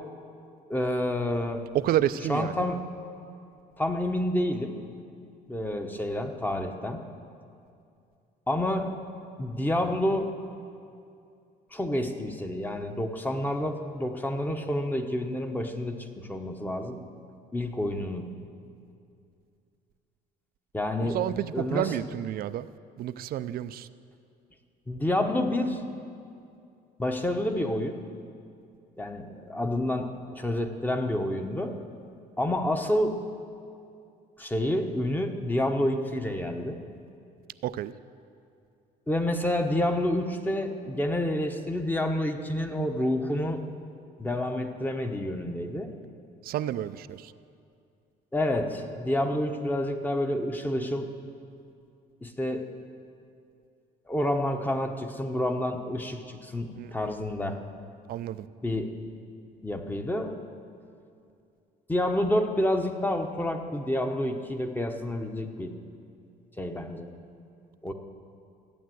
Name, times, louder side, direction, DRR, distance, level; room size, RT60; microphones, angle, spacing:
voice 1, 0.7-1.6 2.3-2.8 3.8-4.8 5.5-7.0 8.5-9.0 9.4-10.3 11.7-17.0 17.5-18.3 20.7-21.2 21.5-21.9 24.9-25.8 27.0-28.0 29.0-31.8 32.4-33.2 34.4-36.8 39.1-43.6 44.2-45.9 48.3-51.1 52.2-52.7 54.1-57.6 58.6-58.9 59.6-60.4 61.9-65.7 66.6-67.1 67.8-67.9, left 1 dB, 10° left, 5 dB, 1.0 m, -29 dB
voice 2, 1.7-2.6 21.0-22.7 23.0-23.9 37.6-37.9 46.4-47.3 56.8-56.9 58.1-58.5, right 12 dB, 60° right, 14 dB, 0.5 m, -30 dB
14.0 x 9.2 x 7.7 m, 2.5 s
cardioid pair, 110°, 17 cm